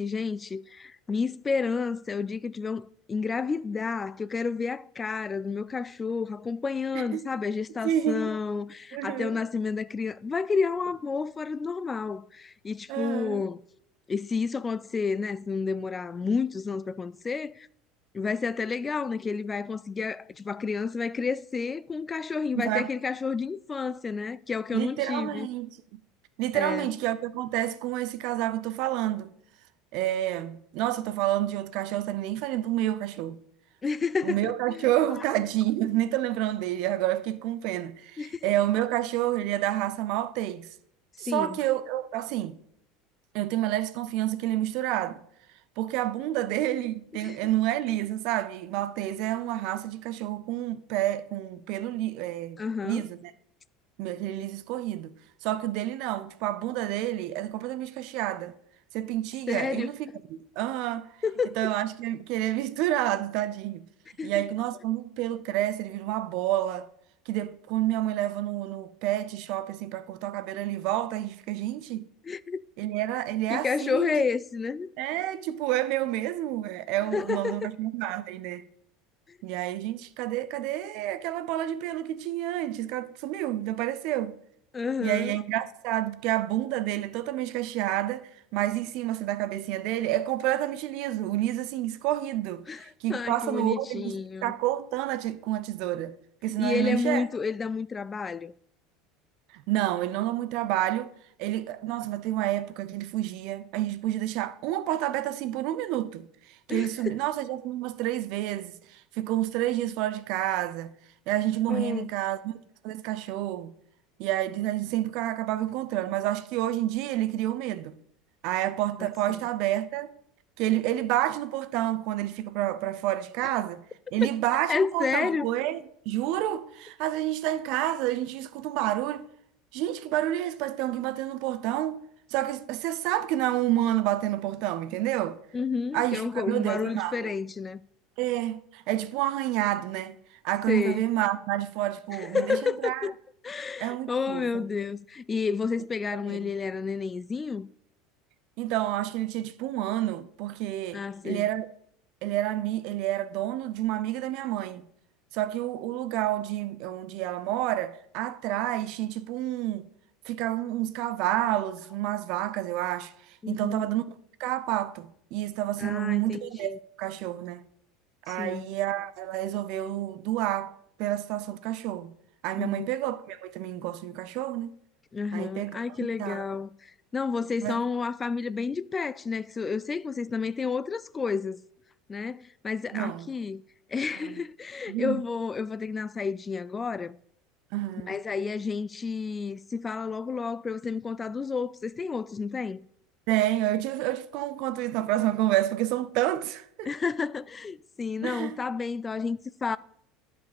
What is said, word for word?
Gente, minha esperança é o dia que eu tiver um, engravidar, que eu quero ver a cara do meu cachorro acompanhando, sabe, a Sim. gestação, até o Aham. nascimento da criança. Vai criar um amor fora do normal. E, Aham. tipo, e se isso acontecer, né, se não demorar muitos anos pra acontecer, vai ser até legal, né, que ele vai conseguir, a- tipo, a criança vai crescer com um cachorrinho, vai ter Vai, aquele cachorro de infância, né, que é o que eu não tive. literalmente. É, Literalmente, que é o que acontece com esse casal que eu tô falando. É, nossa, eu tô falando de outro cachorro, você tá nem falando do meu cachorro. O meu cachorro, tadinho, nem tô lembrando dele, agora eu fiquei com pena. É, o meu cachorro, ele é da raça Maltês. Só que sim. eu, eu, assim, eu tenho uma leve desconfiança que ele é misturado. Porque a bunda dele tem- é- não é lisa, sabe? Maltês é uma raça de cachorro com pé, com pelo li- é, Aham. liso, né? Aquele liso escorrido. Só que o dele não. Tipo, a bunda dele é completamente cacheada. Você pintiga, ele não Sério? fica liso. Aham. Então eu acho que, que ele é misturado, tadinho. E aí, nossa, quando o pelo cresce, ele vira uma bola. Que de- quando minha mãe leva no, no pet shop, assim, pra cortar o cabelo, ele volta, a gente fica, gente, ele era, ele é Que cachorro assim. é esse, né? É, tipo, é meu mesmo. É, é o nome do cachorro Marley, né? E aí, gente, cadê, cadê aquela bola de pelo que tinha antes? Ca- Sumiu, desapareceu. E aí é Aham. engraçado, porque a bunda dele é totalmente cacheada, mas em cima, assim, da cabecinha dele é completamente liso. O liso, assim, escorrido, que Ai, que passa no olho e tem que ficar bonitinho. cortando a te- com a tesoura, porque senão E ele ele não é enxerga. muito, ele dá muito trabalho? Não, ele não dá muito trabalho. Ele, nossa, mas tem uma época que ele fugia. A gente podia deixar uma porta aberta assim por um minuto. Que ele subiu. Nossa, já sumiu umas três vezes. Ficou uns três dias fora de casa. E a gente morrendo em Hum. casa. Meu Deus, cadê esse cachorro? E aí a gente sempre ca- acabava encontrando. Mas eu acho que hoje em dia ele criou medo. Aí a porta pode estar Assim. aberta. Que ele, ele bate no portão quando ele fica pra, pra fora de casa. Ele bate no É portão. sério? Oi? Juro? Às vezes a gente tá em casa, a gente escuta um barulho. Gente, que barulho é esse? Parece que tem alguém batendo no portão. Só que você sabe que não é um humano batendo no portão, entendeu? Uhum. Aí a Que é gente um, co- fica, meu um Deus, é barulho mato. diferente, né? É, é tipo um arranhado, né? Aí quando a gente vai ver Sei. mato lá de fora, tipo, me deixa entrar. É muito Oh, meu fofo. Deus. E vocês pegaram ele, ele era nenenzinho? Então, eu acho que ele tinha tipo um ano, Ah, porque ele sei. era, ele era, ami- ele era dono de uma amiga da minha mãe. Só que o, o lugar onde, onde ela mora, atrás tinha tipo um. Ficavam uns cavalos, umas vacas, eu acho. Então tava Uhum. dando muito carrapato. E isso estava sendo Ah, muito entendi. benéfico pro cachorro, né? Sim. Aí a- ela resolveu doar pela situação do cachorro. Aí minha mãe Hum. pegou, porque minha mãe também gosta de um cachorro, né? Aí Aham. pegou Ai, que e tá. legal. Não, vocês são uma família bem de pet, né? Que so- Eu sei que vocês também têm outras coisas, né? Mas Não. aqui eu Hum. vou, eu vou ter que dar uma saidinha agora, Aham. mas aí a gente se fala logo logo pra você me contar dos outros. Vocês têm outros, não tem? Tenho, eu te, eu te con- conto isso na próxima conversa, porque são tantos. Sim, não, tá bem, então a gente se fala.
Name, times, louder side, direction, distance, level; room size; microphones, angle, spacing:
voice 1, 0.0-13.6 14.1-17.7 18.1-25.5 26.5-26.9 33.8-34.9 35.2-35.3 38.2-38.5 41.2-41.6 47.2-47.4 52.6-53.1 59.5-59.9 61.2-61.7 64.2-64.5 72.2-72.6 73.5-74.9 77.1-77.7 79.3-79.4 84.7-85.4 92.7-94.5 96.6-98.5 106.7-107.2 111.7-112.1 119.0-119.4 123.4-123.5 124.7-125.5 135.5-137.8 140.7-141.0 142.1-143.1 143.4-147.7 150.9-151.5 163.4-163.9 165.8-166.8 168.3-168.7 172.6-172.9 175.1-181.6 182.1-183.6 183.9-187.2 188.1-192.8 196.8-199.8, left 5 dB, 25° left, 0.3 m, -31 dB
voice 2, 7.8-8.3 8.9-9.4 12.9-13.4 22.6-22.9 24.7-26.0 26.4-29.3 29.9-33.4 34.2-40.7 41.2-42.5 43.3-45.2 45.8-53.3 54.0-55.1 55.4-58.5 58.9-61.1 61.6-63.8 64.2-66.9 67.3-72.1 72.8-74.1 75.0-78.7 79.4-84.4 85.0-94.2 94.4-96.1 96.4-97.3 99.5-101.1 101.4-106.2 106.7-110.9 111.3-112.5 112.8-113.7 114.2-117.9 118.4-120.1 120.6-123.8 124.1-125.8 126.1-129.3 129.7-132.0 132.3-135.4 135.9-137.3 138.2-140.2 140.4-143.1 143.8-144.6 146.1-146.5 148.6-151.7 152.2-154.8 155.3-159.9 160.3-164.0 164.4-167.6 168.2-170.7 171.0-172.1 172.4-174.7 175.3-175.8 176.2-176.5 177.6-177.8 182.9-183.3 184.2-184.3 184.9-185.2 187.7-188.2 193.3-196.9 198.2-198.6, right 14 dB, 65° right, 0.5 m, -29 dB
10.0 x 5.2 x 5.1 m
hypercardioid pair, 80°, 0 cm